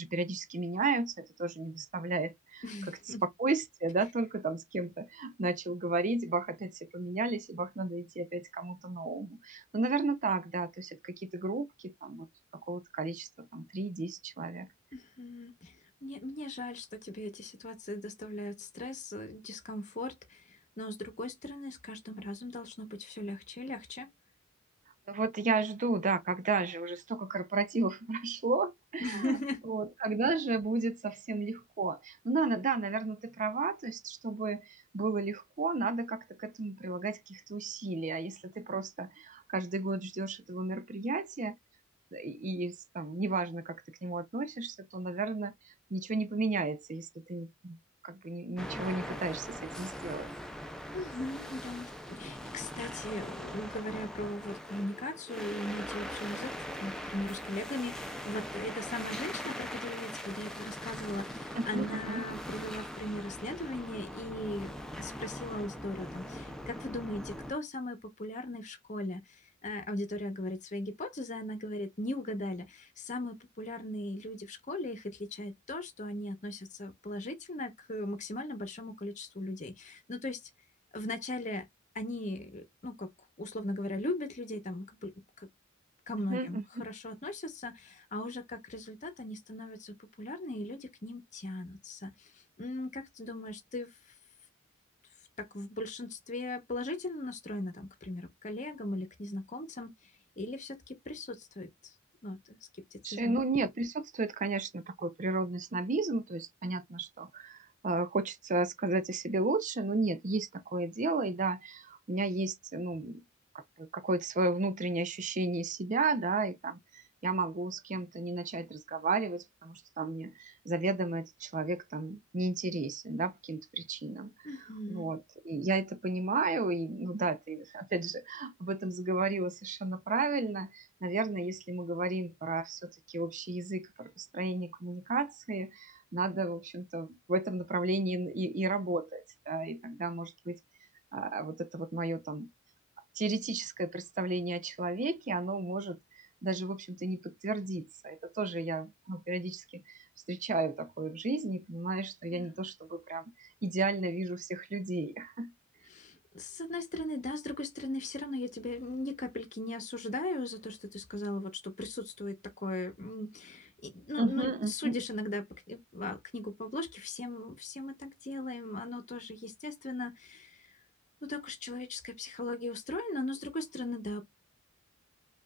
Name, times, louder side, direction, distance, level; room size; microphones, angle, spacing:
voice 1, 0.0-3.0 3.4-12.3 12.6-14.7 25.1-29.4 29.6-34.7 34.9-41.5 42.1-45.5 45.9-47.8 48.0-50.3 61.5-62.2 86.3-86.6 103.0-113.2 113.5-124.3 124.9-140.6 141.1-142.5 143.2-146.0 146.4-150.0 150.3-155.5 164.2-165.0, right 3 dB, 40° right, 0.6 m, -33 dB
voice 2, 2.6-3.2 14.9-15.7 16.0-24.1 29.0-29.6 50.9-80.4 80.9-81.6 81.9-83.1 83.4-85.1 85.4-85.5 86.1-93.9 95.4-99.9 100.4-101.9 102.2-102.6 102.9-103.4 124.4-125.1 152.3-152.5 155.9-170.6 171.2-174.2, left 1 dB, 40° left, 0.9 m, -38 dB
sound 1, 48.6-67.5, equal, 5° left, 0.5 m, -41 dB
5.2 x 2.5 x 2.3 m
head